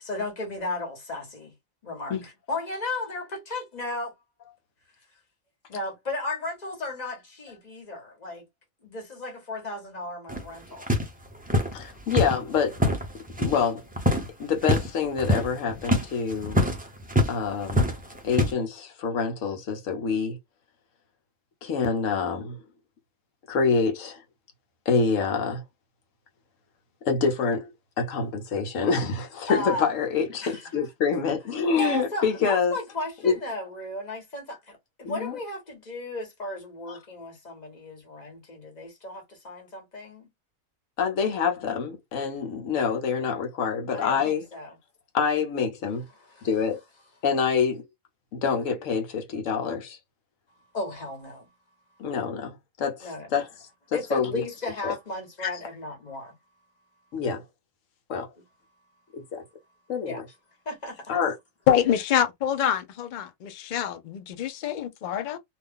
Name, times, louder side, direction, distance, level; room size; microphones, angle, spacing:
voice 1, 0.0-1.5 1.8-4.1 5.7-8.4 8.8-10.9 29.5-29.9 30.4-30.6 31.8-40.3 43.9-44.7 46.3-46.5 50.7-51.5 53.0-53.3 53.9-56.3 59.3-59.4 60.0-60.2 60.6-61.1, left 2 dB, 35° left, 1.3 m, -35 dB
sound 1, 10.3-13.6 13.9-14.3 14.5-14.9 15.2-17.4 17.6-18.5, left 1 dB, 10° right, 0.4 m, -25 dB
voice 2, 11.7-12.8 13.4-13.8 14.4-16.6 17.3-17.9 18.2-20.4 21.6-22.6 23.5-24.2 24.9-25.6 27.0-32.8 33.2-33.4 35.0-35.4 36.9-37.0 41.0-44.4 45.1-46.1 46.4-46.8 47.2-47.8 48.3-50.0 52.0-53.5 53.9-54.3 54.8-54.9 55.4-55.5 57.1-57.4 58.1-58.3 59.1-59.4 59.9-60.2 61.1-61.4, left 5 dB, 70° left, 1.1 m, -26 dB
voice 3, 61.7-65.4, left 10 dB, 90° left, 0.4 m, -25 dB
2.6 x 2.4 x 3.6 m
omnidirectional pair, 1.4 m